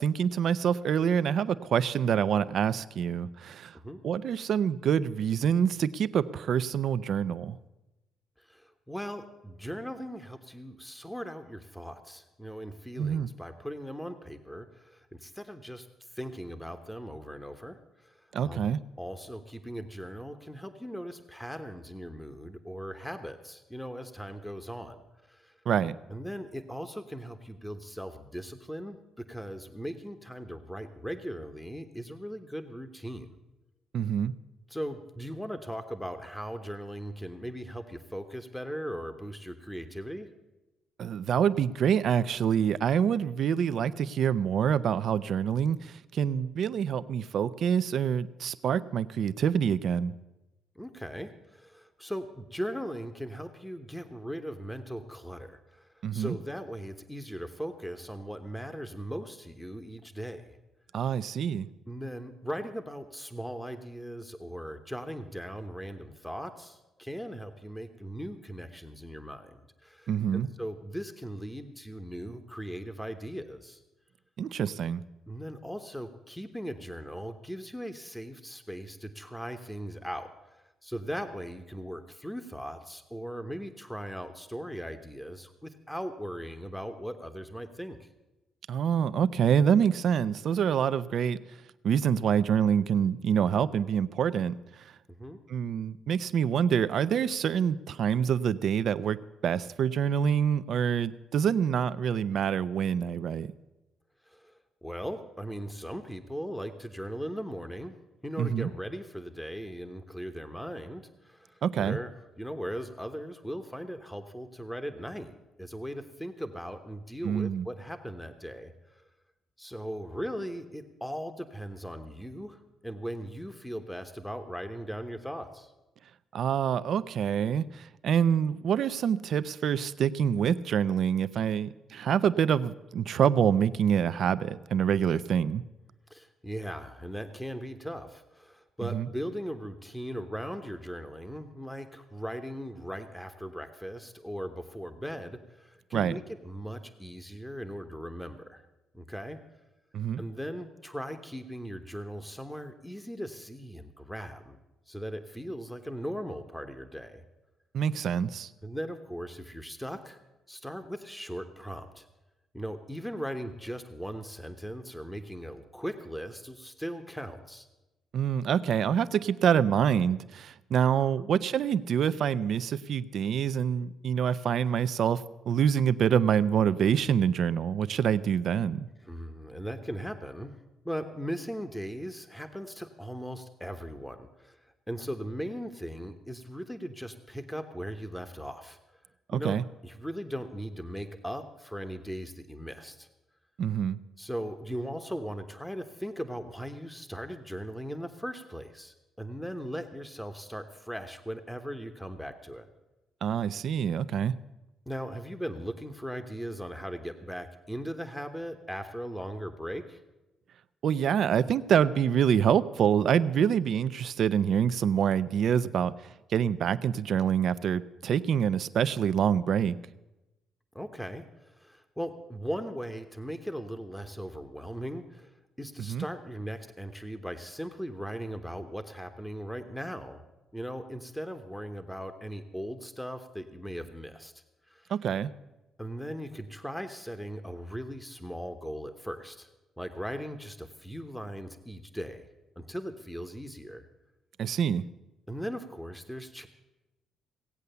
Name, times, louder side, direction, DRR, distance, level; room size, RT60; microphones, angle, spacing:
voice 1, 0.0-3.8 4.0-7.6 13.0-13.3 18.3-18.8 25.7-26.0 33.9-34.3 41.0-50.1 56.0-56.4 60.9-61.7 70.1-70.5 74.4-75.0 88.7-91.4 91.8-94.5 95.5-99.2 99.4-103.5 108.4-108.7 111.6-112.0 117.2-117.7 126.3-135.6 138.8-139.1 145.9-146.2 149.9-150.2 157.7-158.5 168.1-178.9 189.3-189.6 193.6-194.0 203.2-204.3 210.8-215.9 216.3-219.7 225.9-226.0 234.9-235.3 244.4-244.8, right 8 dB, 65° right, 15 dB, 0.5 m, -26 dB
voice 2, 8.4-15.9 16.1-17.8 18.0-18.7 19.0-25.6 26.1-33.4 34.7-40.3 50.7-60.6 61.9-73.8 75.3-88.1 95.1-95.4 104.3-104.5 104.8-108.0 108.2-115.3 115.6-119.0 119.6-125.7 136.1-148.6 148.9-149.4 150.2-154.6 154.9-157.2 158.6-160.2 160.5-162.1 162.5-167.7 171.2-171.3 179.0-180.6 180.8-188.8 189.3-193.1 194.2-202.7 204.9-210.0 220.7-225.3 225.6-230.2 230.5-234.9 235.8-239.5 239.8-242.3 242.6-243.9 245.3-246.5, equal, 5° left, 8 dB, 1.1 m, -39 dB
17.0 x 8.3 x 6.8 m, 1.0 s
cardioid pair, 90°, 0 cm